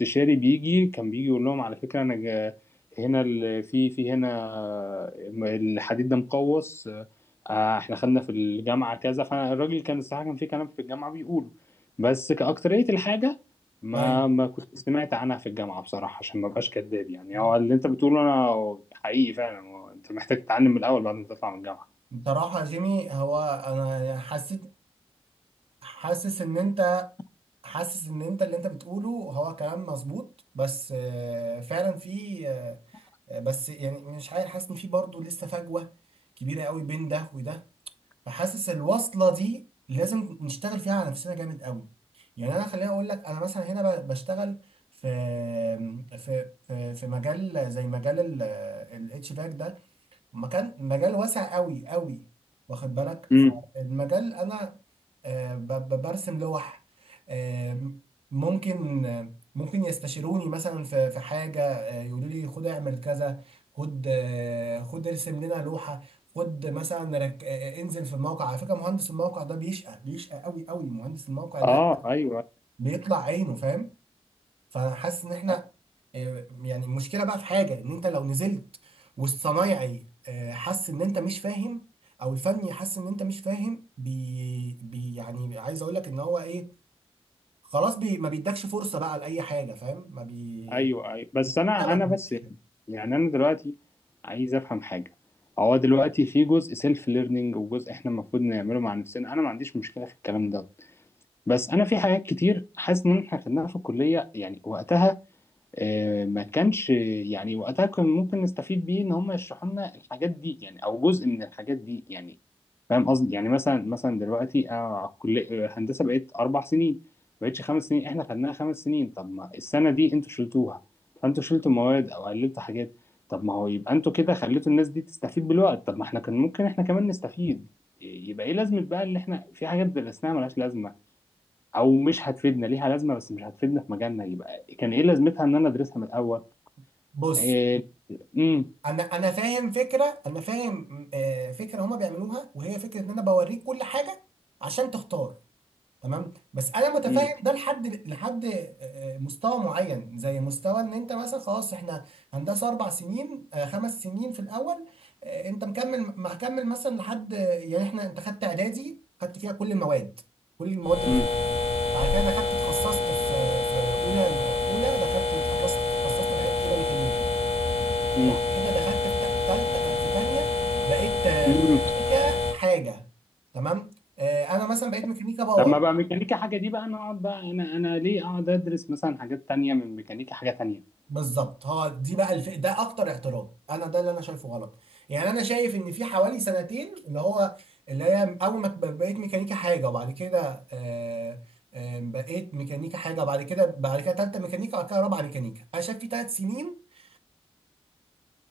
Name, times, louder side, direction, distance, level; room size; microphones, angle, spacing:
voice 1, 0.0-2.5 3.0-7.0 7.5-11.5 12.0-13.3 13.8-21.8 53.3-53.5 71.6-72.4 90.7-92.3 92.9-93.7 94.2-95.0 95.6-100.6 101.5-105.2 105.7-112.3 112.9-117.0 117.4-120.8 121.2-122.9 123.3-127.7 128.0-130.9 131.7-136.4 137.4-137.8 138.1-138.6 147.1-147.2 161.1-161.2 168.2-168.4 171.5-171.8 175.7-180.8, left 2 dB, 25° left, 0.4 m, -25 dB
voice 2, 13.9-14.2 17.3-17.5 22.1-24.7 25.8-27.1 27.6-30.3 30.5-35.9 36.4-37.7 38.3-41.9 42.4-44.6 45.0-49.8 50.3-52.2 52.7-54.8 55.2-56.8 57.0-58.0 58.3-71.8 72.8-73.9 74.7-75.7 76.1-81.8 82.2-86.7 87.7-90.9 91.8-92.1 137.1-137.5 138.8-144.2 144.6-145.3 146.0-160.1 160.6-161.3 161.9-167.3 168.2-171.6 172.1-173.1 173.5-173.9 174.2-175.8 181.1-191.4 191.7-197.1, right 3 dB, 65° right, 0.8 m, -29 dB
sound 1, 160.8-172.5, left 3 dB, 85° left, 1.6 m, -26 dB
9.5 x 3.9 x 4.0 m
wide cardioid pair, 110°, 10 cm